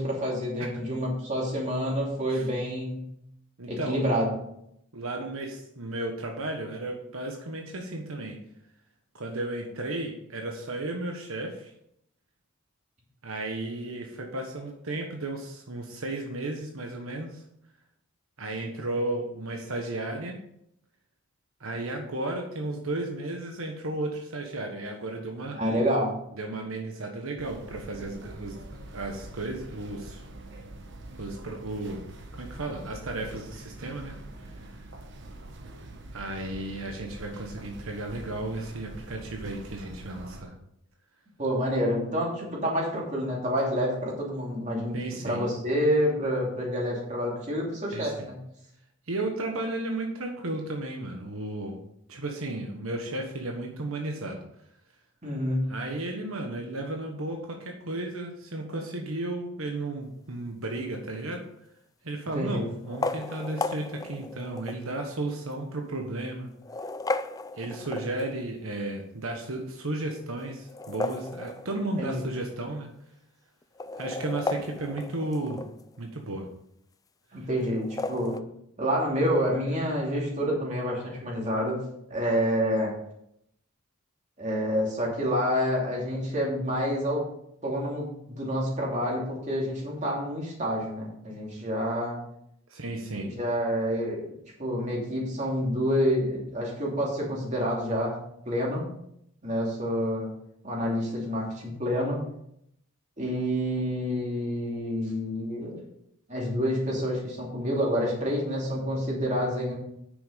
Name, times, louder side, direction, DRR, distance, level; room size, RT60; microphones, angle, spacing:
voice 1, 0.0-3.1 3.7-4.3 25.5-26.2 41.4-48.4 55.2-55.7 62.3-62.7 72.0-72.1 77.3-78.4 78.8-81.8 82.1-82.9 84.4-87.2 87.6-92.2 93.2-98.2 98.4-98.9 99.4-100.3 100.6-102.2 103.2-105.8 106.3-109.8, equal, 35° right, -3 dB, 3.0 m, -28 dB
voice 2, 3.6-4.0 4.9-8.4 9.1-11.7 13.2-17.4 18.4-20.4 21.6-25.6 26.3-30.2 31.2-32.0 32.3-34.7 36.1-40.5 44.9-45.4 47.9-48.3 49.1-51.8 52.1-54.4 55.7-61.4 62.0-66.5 67.5-72.9 74.0-75.6 76.0-76.5 92.7-93.3, right 2 dB, 80° right, 2 dB, 1.3 m, -34 dB
sound 1, 27.4-40.4, right 2 dB, 55° right, 1.1 m, -44 dB
sound 2, 61.1-61.6 62.8-64.9 65.5-65.6 66.5-68.5 70.6-72.1 72.4-72.5 72.7-72.8 73.6-75.9 77.7-78.4, left 2 dB, 15° left, 0.3 m, -34 dB
9.3 x 6.9 x 5.2 m, 0.75 s
head